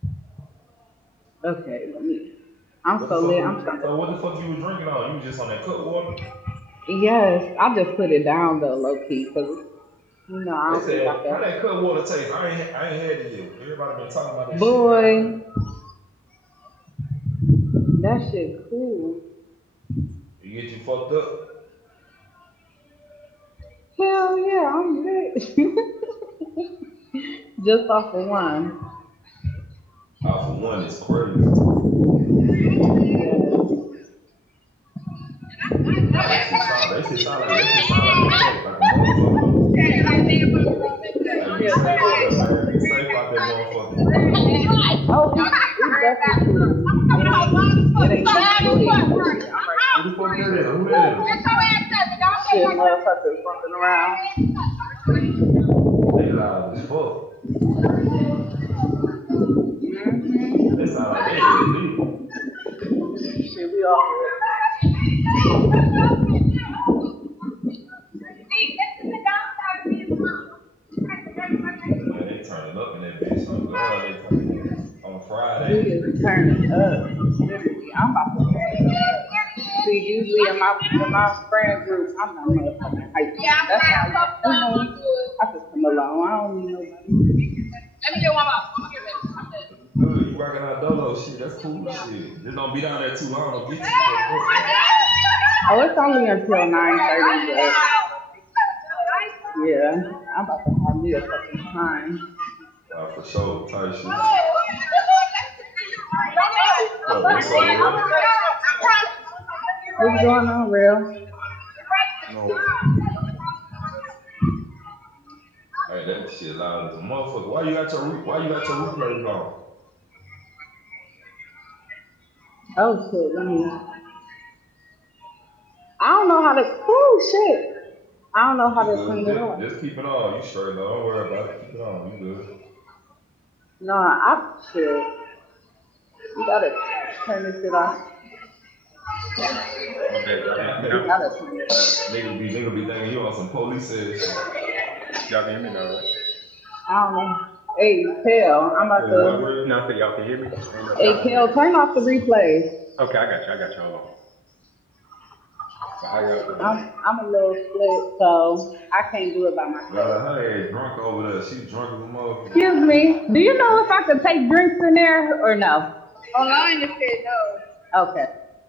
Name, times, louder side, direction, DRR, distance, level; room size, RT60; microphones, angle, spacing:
voice 1, 1.4-2.2 2.8-3.8 6.5-9.6 10.3-11.4 14.5-15.7 17.2-19.2 19.9-20.0 24.0-26.1 26.4-26.7 27.1-29.0 31.1-33.8 35.1-36.9 37.2-43.5 43.9-50.6 50.9-56.5 56.7-56.8 57.4-67.1 67.4-70.5 70.9-72.4 73.2-74.9 75.7-87.6 88.0-89.7 89.9-90.3 91.9-92.1 93.8-98.3 98.6-102.5 104.1-115.0 115.7-115.9 118.5-119.4 120.9-121.0 121.7-122.0 122.7-124.4 126.0-127.7 128.3-129.6 133.8-135.3 136.2-138.0 138.3-138.5 139.0-142.6 144.2-145.3 145.9-149.4 150.6-152.7 155.8-156.2 156.6-160.2 162.5-165.9 166.2-167.6 167.9-168.3, left 1 dB, 5° left, 7 dB, 0.4 m, -19 dB
voice 2, 3.0-3.6 3.8-6.1 10.7-15.3 20.4-21.3 30.2-31.4 36.1-39.6 41.4-44.0 49.9-51.2 56.2-57.1 60.8-61.9 72.1-74.6 75.0-75.8 78.5-78.6 89.8-94.7 102.9-104.2 107.1-108.0 115.9-119.5 128.8-132.5 140.6-141.0 142.1-144.4 149.0-149.7 159.9-162.6, right 2 dB, 35° right, -2 dB, 0.8 m, -26 dB
voice 3, 140.1-141.0 145.3-146.0 149.1-149.2 149.6-151.4 153.0-154.1 155.6-155.7 156.0-156.8 163.7-163.8, right 4 dB, 80° right, 6 dB, 0.5 m, -24 dB
8.2 x 3.6 x 4.7 m, 0.89 s
head